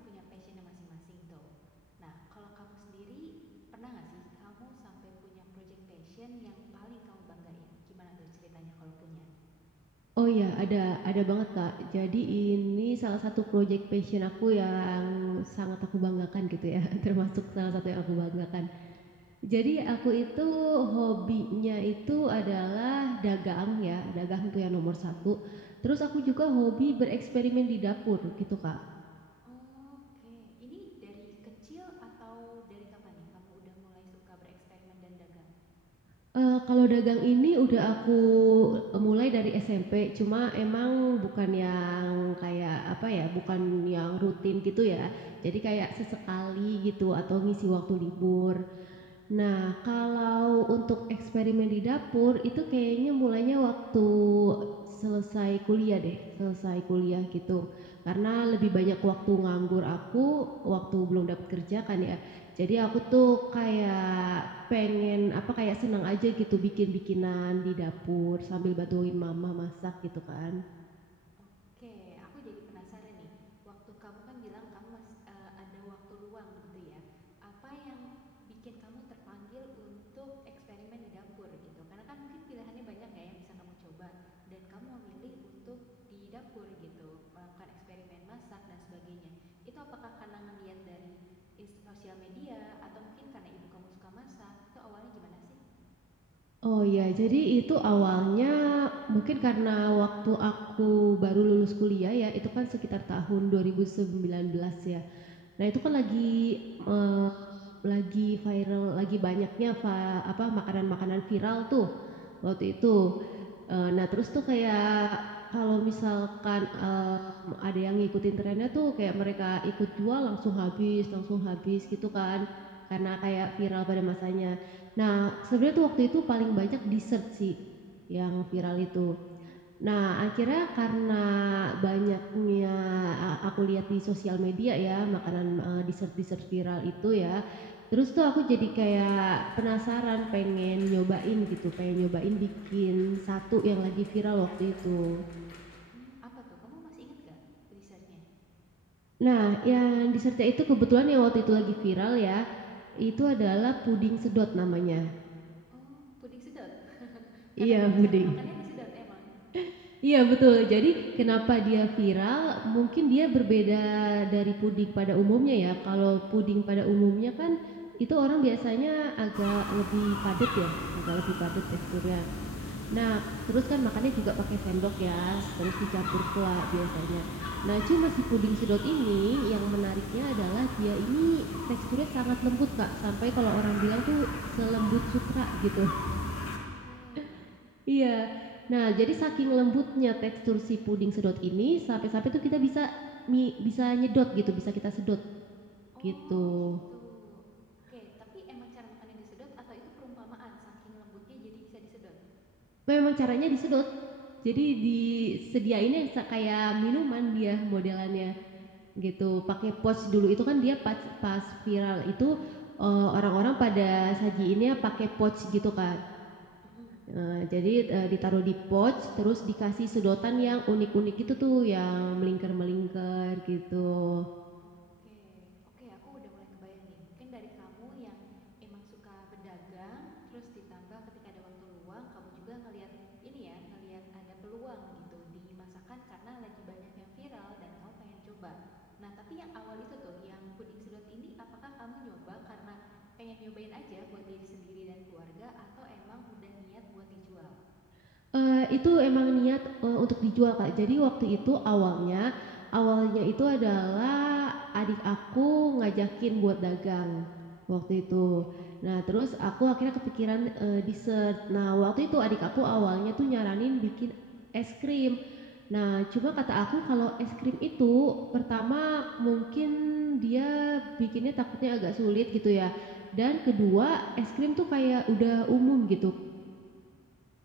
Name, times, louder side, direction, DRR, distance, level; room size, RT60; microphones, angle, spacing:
voice 1, 0.0-1.6 2.0-3.3 3.7-9.3 25.0-25.3 29.4-35.6 45.9-46.2 57.1-57.5 71.4-71.5 71.8-73.3 73.6-78.1 78.4-80.3 80.7-84.2 84.5-85.8 86.1-91.2 91.6-95.4 121.8-122.4 123.0-123.4 128.4-128.8 145.9-147.4 147.7-148.2 155.7-159.4 161.3-161.7 166.6-166.9 171.5-171.8 186.6-187.5 195.9-197.4 197.9-202.2 204.5-204.8 205.1-205.4 208.1-208.6 216.6-217.1 224.6-224.7 225.0-232.9 233.2-238.6 239.0-242.8 243.2-247.6 258.5-258.7 265.9-266.4, equal, 5° right, -3 dB, 2.0 m, -52 dB
voice 2, 10.2-18.7 19.4-28.3 28.6-28.8 36.3-45.9 46.3-54.6 55.0-69.9 70.3-70.6 96.6-111.9 112.4-115.2 115.5-121.8 122.1-122.5 122.9-127.6 128.1-129.2 129.4-145.2 149.2-152.5 152.9-155.1 157.6-158.3 159.5-159.7 160.0-167.6 167.9-172.3 172.6-173.2 173.5-184.3 184.6-185.9 187.2-187.3 187.9-192.9 193.3-195.2 196.0-196.8 202.9-203.8 204.4-208.3 209.0-211.0 211.2-216.0 217.1-224.3 248.3-257.3 257.7-258.5 258.8-259.9 260.2-264.1 264.5-271.3 271.6-276.1, right 4 dB, 40° right, 7 dB, 0.4 m, -28 dB
sound 1, 138.8-145.8, left 1 dB, 45° left, 1.9 m, -52 dB
sound 2, 169.3-186.6, left 2 dB, 70° left, 1.7 m, -36 dB
16.5 x 13.5 x 4.3 m, 2.3 s
head